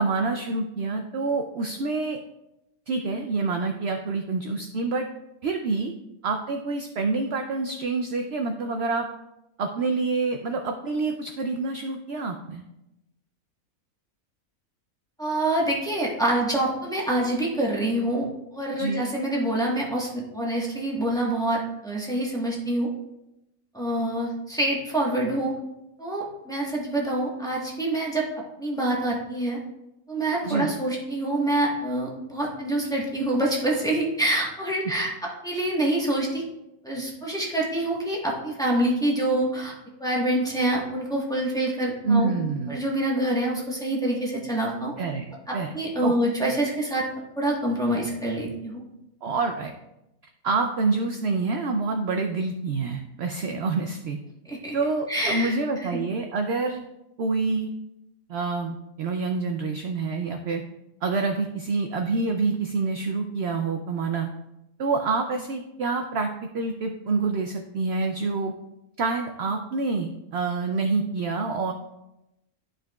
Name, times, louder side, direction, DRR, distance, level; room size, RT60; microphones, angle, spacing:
voice 1, 0.0-2.2 2.9-5.1 5.4-5.9 6.2-9.1 9.6-12.6 18.8-19.1 30.4-30.7 42.0-42.8 45.0-45.2 45.5-45.7 46.0-46.1 49.2-49.7 50.4-54.2 54.7-56.8 57.2-57.7 58.3-60.6 61.0-64.3 64.8-66.3 66.5-68.5 69.0-71.7, right 4 dB, 70° right, 5 dB, 0.6 m, -27 dB
voice 2, 15.2-22.9 23.7-25.5 26.0-28.3 28.6-29.6 30.1-36.4 36.8-39.7 40.0-42.3 42.7-44.9 45.5-47.0 47.4-48.8 54.4-54.7 55.1-56.0, right 1 dB, 5° left, -4 dB, 1.1 m, -26 dB
11.5 x 4.9 x 2.3 m, 0.90 s
omnidirectional pair, 1.6 m